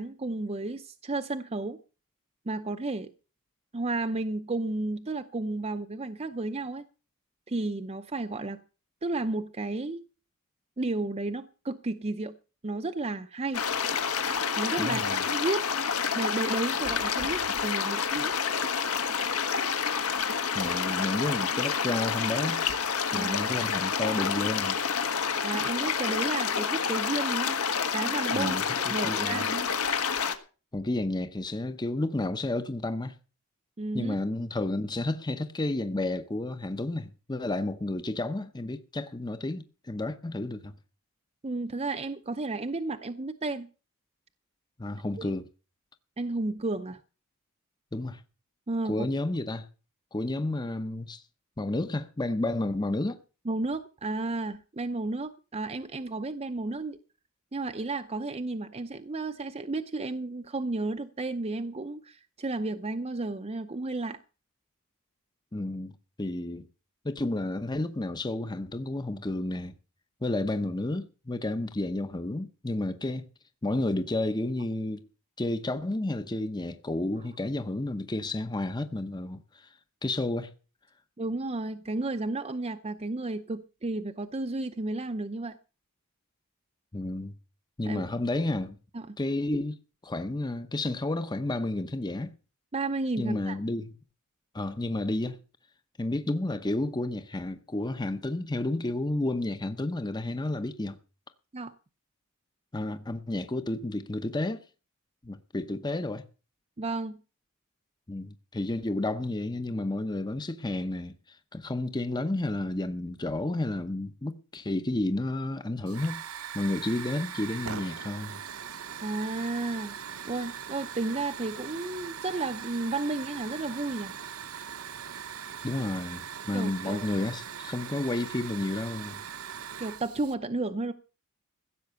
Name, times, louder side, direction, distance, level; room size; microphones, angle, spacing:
voice 1, 0.0-1.8 2.5-3.1 3.7-6.8 7.5-8.6 9.0-10.0 10.8-12.3 12.6-13.6 14.6-15.0 15.3-15.6 16.1-18.3 23.1-23.4 25.4-27.6 27.9-28.6 28.9-29.7 33.8-34.2 41.4-43.7 45.2-45.3 46.2-47.0 48.7-49.1 53.5-57.0 57.5-64.2 81.2-85.6 87.8-88.0 88.9-89.2 92.7-93.6 101.5-101.7 106.8-107.2 119.0-120.0 120.3-124.1 126.5-127.1 129.8-130.9, right 2 dB, 30° right, 0.6 m, -32 dB
sound 1, 13.5-30.4, left 6 dB, 75° left, 1.5 m, -28 dB
voice 2, 14.8-15.2 20.5-22.6 23.1-24.8 28.3-29.5 30.7-33.2 33.9-40.7 44.8-45.5 47.9-48.2 48.9-49.7 50.1-51.2 51.6-53.2 65.5-65.9 66.2-66.7 67.0-69.7 70.2-73.3 73.6-75.1 75.4-79.7 80.0-80.5 86.9-87.3 87.8-88.8 89.2-92.3 93.2-93.9 94.5-95.4 96.0-101.0 102.7-104.6 105.2-106.2 108.1-116.2 116.5-118.4 125.6-129.2, left 2 dB, 20° left, 0.7 m, -31 dB
Hiss / Fire, 115.9-130.3, right 8 dB, 70° right, 1.0 m, -40 dB
15.5 x 7.7 x 6.8 m
head